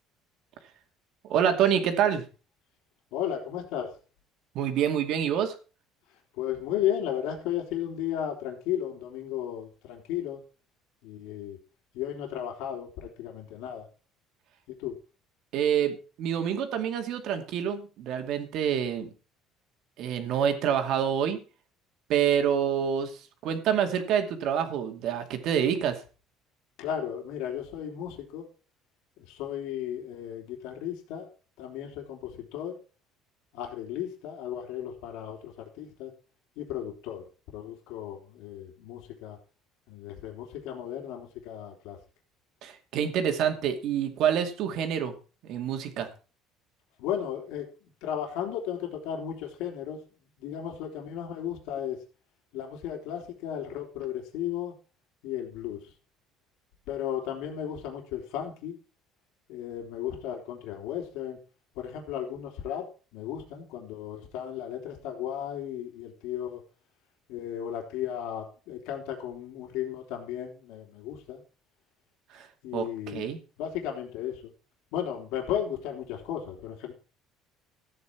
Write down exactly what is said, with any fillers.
Hola Tony, ¿qué tal? Hola, ¿cómo estás? Muy bien, muy bien. ¿Y vos? Pues muy bien, la verdad es que hoy ha sido un día tranquilo, un domingo tranquilo y, y hoy no he trabajado prácticamente nada. ¿Y tú? Eh, mi domingo también ha sido tranquilo. Realmente eh, no he trabajado hoy, pero s- cuéntame acerca de tu trabajo. ¿De- ¿A qué te dedicas? Claro, mira, yo soy músico, soy eh, guitarrista, también soy compositor, arreglista, hago arreglos para otros artistas y productor. Produzco eh, música, eh, desde música moderna a música clásica. Qué interesante. ¿Y cuál es tu género en música? Bueno, eh, trabajando tengo que tocar muchos géneros. Digamos, lo que a mí más me gusta es la música clásica, el rock progresivo y el blues. Pero también me gusta mucho el funky, eh, me gusta el country and western. Por ejemplo, algunos rap me gustan cuando están, la letra está guay y el tío eh, o la tía eh, canta con un ritmo también, me, me gusta. Ok. Y básicamente eso. Bueno, me pueden gustar muchas cosas, pero en gen-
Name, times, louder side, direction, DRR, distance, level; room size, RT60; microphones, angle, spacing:
voice 1, 1.2-2.2 4.5-5.5 15.5-19.1 20.0-21.4 22.1-26.0 42.6-45.1 45.4-46.1 72.3-72.5 72.7-73.4, right 8 dB, 55° right, 6 dB, 2.4 m, -27 dB
voice 2, 3.1-3.9 6.3-10.4 11.0-11.6 11.9-13.9 14.8-15.0 26.8-28.4 29.2-31.3 31.6-32.8 33.5-36.1 36.6-37.2 37.5-39.4 39.9-42.0 47.0-50.0 50.4-52.0 52.5-54.7 55.2-55.9 56.9-58.8 59.5-61.4 61.7-66.6 67.3-71.4 72.6-73.3 73.6-74.5 74.9-76.9, left 10 dB, 75° left, 2 dB, 3.3 m, -35 dB
14.5 x 9.2 x 4.6 m, 0.35 s
cardioid pair, 165°, 0 cm